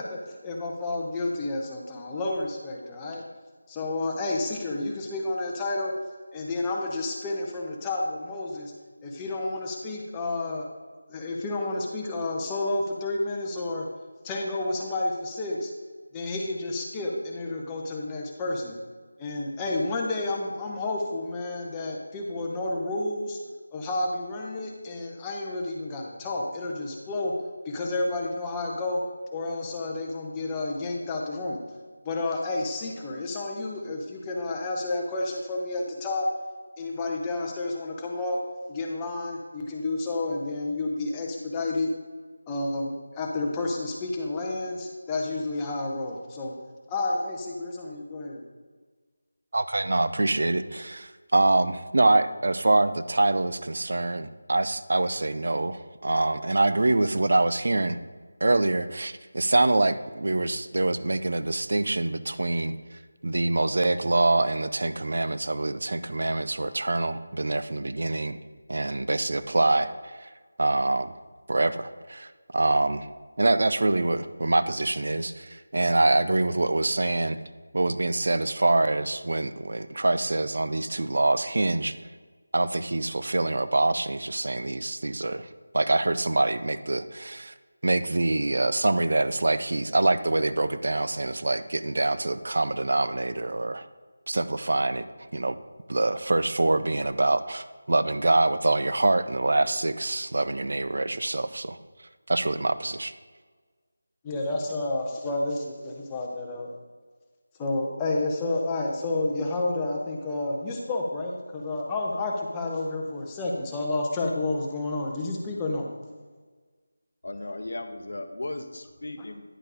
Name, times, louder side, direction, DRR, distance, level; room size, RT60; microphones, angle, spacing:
voice 1, 0.0-3.2 3.7-5.9 6.3-8.7 9.0-10.7 11.1-13.9 14.2-15.7 16.1-18.8 19.2-23.4 23.7-27.3 27.6-29.0 29.3-31.6 32.0-36.3 36.8-38.4 38.7-41.9 42.5-46.5 46.9-48.4 104.2-106.7 107.6-115.8, left 2 dB, 10° left, -1 dB, 0.9 m, -30 dB
voice 2, 49.5-58.0 58.4-62.8 63.2-68.4 68.7-70.3 70.6-71.1 71.5-73.1 73.4-77.4 77.7-81.9 82.5-85.4 85.7-87.5 87.8-93.9 94.3-95.0 95.3-95.6 95.9-101.8 102.3-103.1, right 2 dB, 65° right, 12 dB, 0.5 m, -25 dB
voice 3, 117.2-119.4, left 2 dB, 65° left, 7 dB, 0.8 m, -36 dB
10.0 x 4.5 x 5.0 m, 1.5 s
figure-of-eight pair, 170°, 0 cm